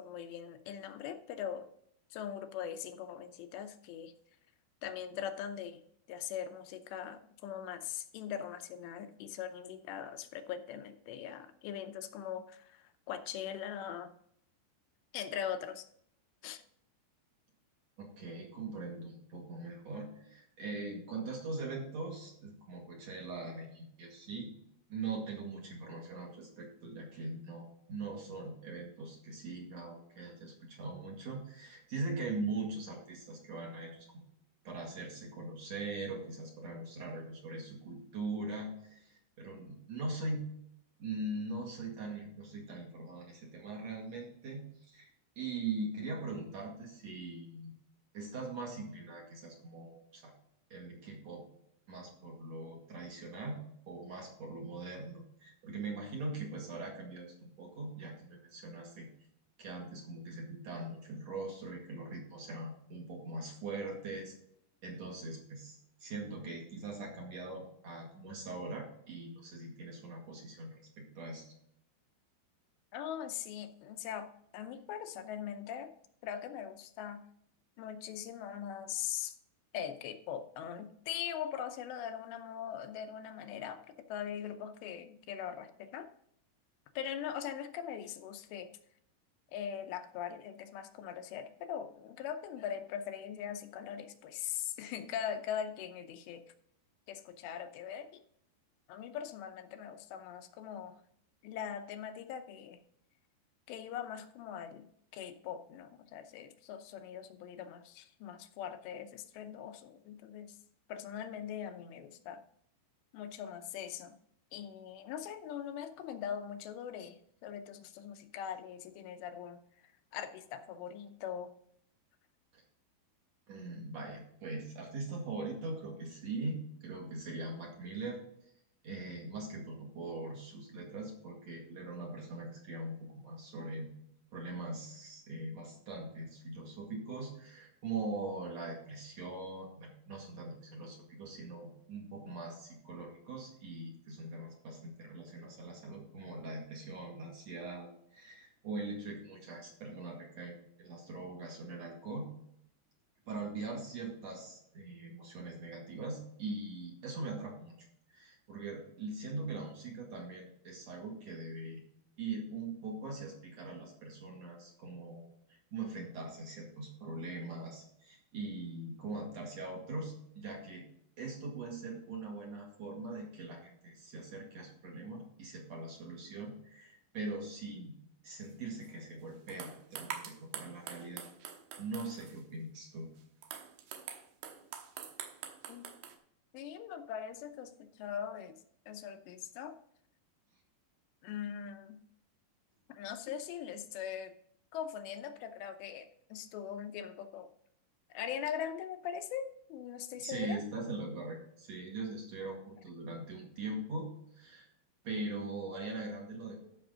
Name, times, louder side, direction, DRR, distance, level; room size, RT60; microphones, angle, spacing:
voice 1, 0.0-1.7 2.1-4.1 4.8-5.8 6.1-14.1 15.1-15.9 16.4-16.6 72.9-75.9 76.2-77.3 77.8-79.4 79.7-86.1 87.0-88.7 89.5-96.4 97.1-98.2 98.9-101.0 101.4-102.8 103.7-110.6 110.9-112.4 113.1-114.2 114.5-121.5 185.7-185.9 186.5-188.6 188.9-189.8 191.2-192.0 192.9-194.3 194.7-197.5 198.1-200.6, left 9 dB, 80° left, 9 dB, 2.8 m, -41 dB
voice 2, 18.0-24.5 24.9-34.2 34.6-40.5 41.0-45.1 45.4-47.7 48.1-50.3 50.7-51.5 51.9-59.1 59.6-64.3 64.8-71.5 122.5-122.6 123.5-128.2 128.8-133.9 134.3-152.3 153.2-161.8 162.2-170.8 171.2-178.0 178.2-181.3 181.8-183.1 200.2-204.7 205.0-206.6, right 3 dB, 50° right, 0 dB, 2.5 m, -41 dB
sound 1, 178.8-178.9 179.5-182.4 183.2-186.2, right 8 dB, 75° right, 3.0 m, -45 dB
14.0 x 5.9 x 3.9 m, 0.70 s
omnidirectional pair, 5.2 m